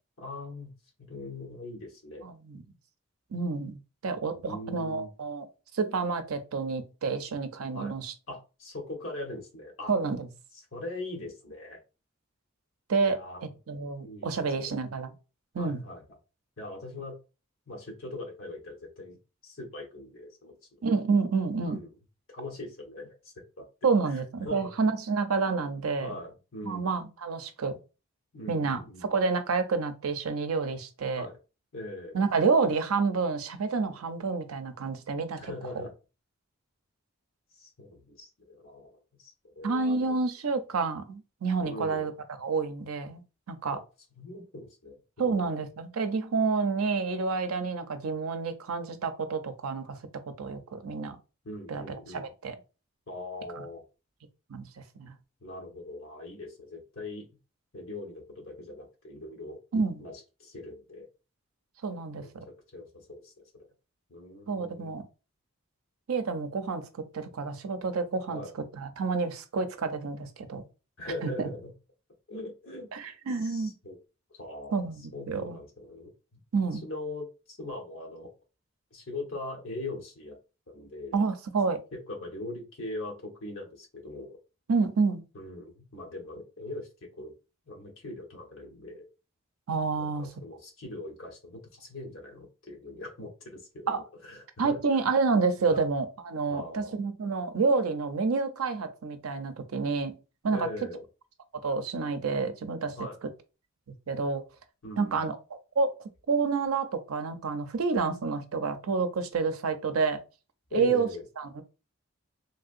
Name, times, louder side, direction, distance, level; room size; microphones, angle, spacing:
voice 1, 0.2-0.7 1.0-2.3 4.4-5.1 7.7-7.9 8.3-9.9 10.5-11.8 13.0-13.4 14.0-14.3 14.7-14.8 15.6-16.0 16.6-17.2 17.7-19.2 19.4-20.5 21.6-21.9 22.3-23.6 24.1-24.7 26.0-26.9 28.3-29.1 31.1-31.4 31.7-32.2 35.4-35.9 37.5-40.2 41.6-42.1 43.7-43.8 44.1-45.5 51.4-52.3 53.1-53.8 55.4-57.3 57.7-59.6 60.0-60.1 60.4-61.1 62.2-63.7 64.1-65.0 68.3-68.5 71.0-71.7 72.3-72.9 73.4-74.0 74.3-74.8 75.1-76.4 76.8-78.3 78.9-80.4 80.7-81.2 81.9-84.4 85.3-87.3 87.7-89.0 89.9-95.0 95.6-95.9 96.5-97.0 100.5-101.0 103.0-103.2 104.8-105.3 110.7-111.3, left 2 dB, 70° left, 1.1 m, -41 dB
voice 2, 2.2-2.6 3.3-5.5 5.7-8.1 9.9-10.3 12.9-13.2 13.7-15.1 15.5-15.8 20.8-21.8 23.8-26.2 26.6-27.8 28.5-31.3 32.1-35.5 39.6-42.1 42.4-43.2 43.5-43.8 45.2-51.2 51.7-52.6 53.6-53.7 54.5-54.7 55.0-55.1 59.7-60.0 61.8-62.4 64.5-65.1 66.1-68.4 68.7-70.6 71.2-71.5 72.9-73.8 74.7-75.6 76.5-76.8 81.1-81.8 84.7-85.2 89.7-90.3 93.9-94.0 94.6-100.2 100.4-100.7 101.5-103.0 103.9-104.4 105.0-105.4 105.8-105.9 106.3-110.2 110.7-111.1 111.4-111.6, right 4 dB, 85° right, 0.5 m, -29 dB
3.2 x 2.7 x 2.5 m
head